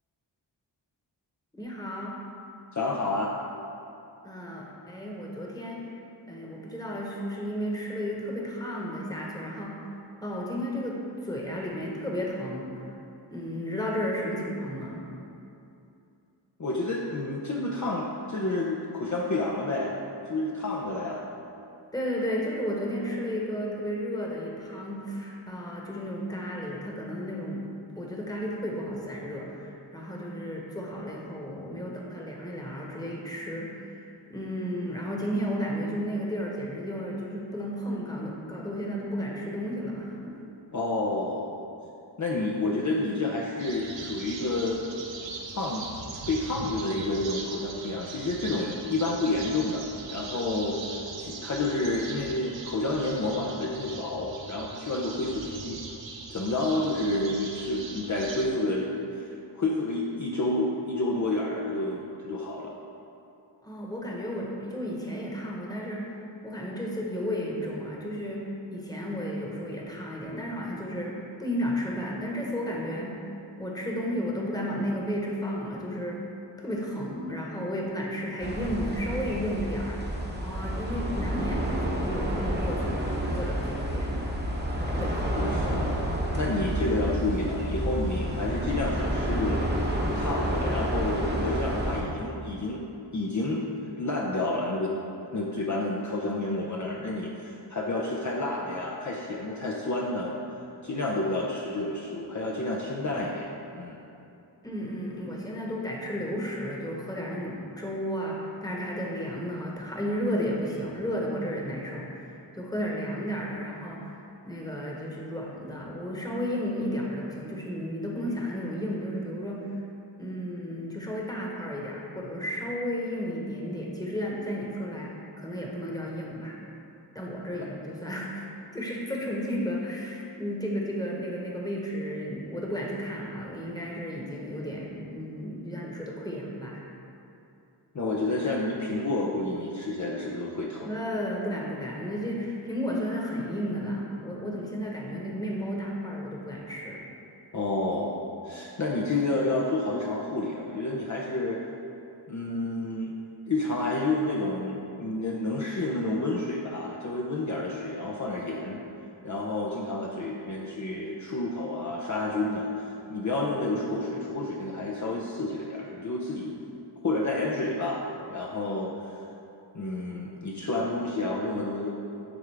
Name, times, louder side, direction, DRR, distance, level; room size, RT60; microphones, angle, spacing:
voice 1, 1.5-2.2 4.2-5.9 6.3-9.8 10.2-12.9 13.3-15.1 21.9-27.6 27.9-34.0 34.3-40.4 63.6-66.2 66.4-73.2 73.6-76.2 76.6-85.5 86.0-86.5 104.6-119.8 120.2-126.6 127.1-136.8 140.9-147.0, equal, 10° left, -3 dB, 1.1 m, -33 dB
voice 2, 2.7-3.3 16.6-19.9 20.3-21.2 24.7-24.8 40.7-41.5 42.2-44.8 45.5-45.9 46.3-50.8 51.2-55.8 56.3-62.7 85.4-86.0 86.3-89.8 90.1-92.8 93.1-95.0 95.3-100.4 100.8-104.0 127.6-127.7 137.9-140.9 147.5-151.6 152.3-153.2 153.5-158.8 159.2-166.6 167.0-169.2 169.7-171.9, left 2 dB, 40° left, -2 dB, 0.6 m, -30 dB
sound 1, 43.6-58.5, right 4 dB, 90° right, 0.7 m, -41 dB
sound 2, 78.4-92.0, right 1 dB, 25° right, 1.0 m, -29 dB
9.7 x 3.6 x 3.4 m, 2.7 s
wide cardioid pair, 45°, 43 cm